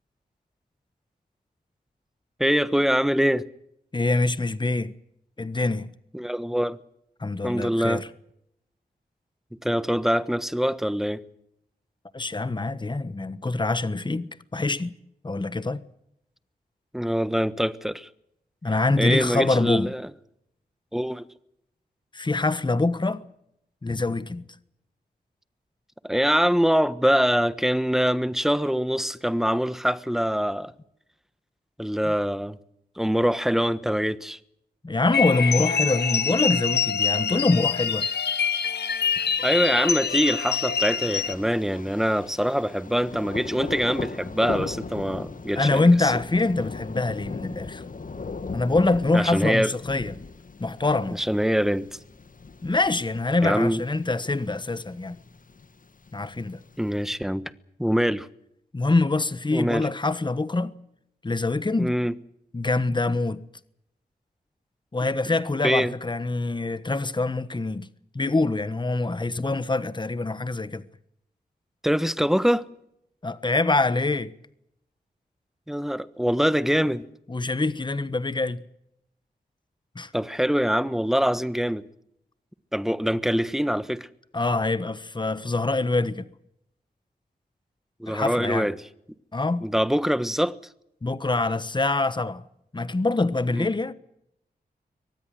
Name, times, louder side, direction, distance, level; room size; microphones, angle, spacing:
voice 1, 2.4-3.5 6.1-6.8 7.4-8.0 9.6-11.2 16.9-18.1 19.0-20.0 20.9-21.2 26.0-30.7 31.8-32.6 33.0-34.4 39.4-46.1 49.1-49.7 51.1-51.9 53.4-53.8 56.8-57.4 57.8-58.3 59.5-59.9 61.8-62.1 65.6-65.9 71.8-72.6 75.7-77.0 80.1-81.8 82.7-84.1 88.0-88.7 89.6-90.5 93.6-93.7, equal, ahead, 1.3 m, -24 dB
voice 2, 3.9-4.9 5.4-5.9 7.2-8.1 12.1-14.9 15.2-15.8 18.6-19.9 22.1-23.2 23.8-24.4 32.0-32.1 34.8-38.1 45.5-47.8 48.5-50.1 50.6-51.2 52.6-55.2 56.1-56.6 58.7-60.7 61.2-61.9 62.5-63.4 64.9-67.9 68.1-70.8 73.2-74.3 77.3-78.6 79.9-80.1 84.3-86.3 88.1-88.7 89.3-89.7 91.0-92.4 92.7-93.9, left 2 dB, 25° left, 1.3 m, -25 dB
sound 1, 35.1-41.3, left 6 dB, 80° left, 1.3 m, -25 dB
Thunder, 39.2-57.2, left 4 dB, 50° left, 1.8 m, -39 dB
24.5 x 19.0 x 7.7 m
wide cardioid pair, 70°, 17 cm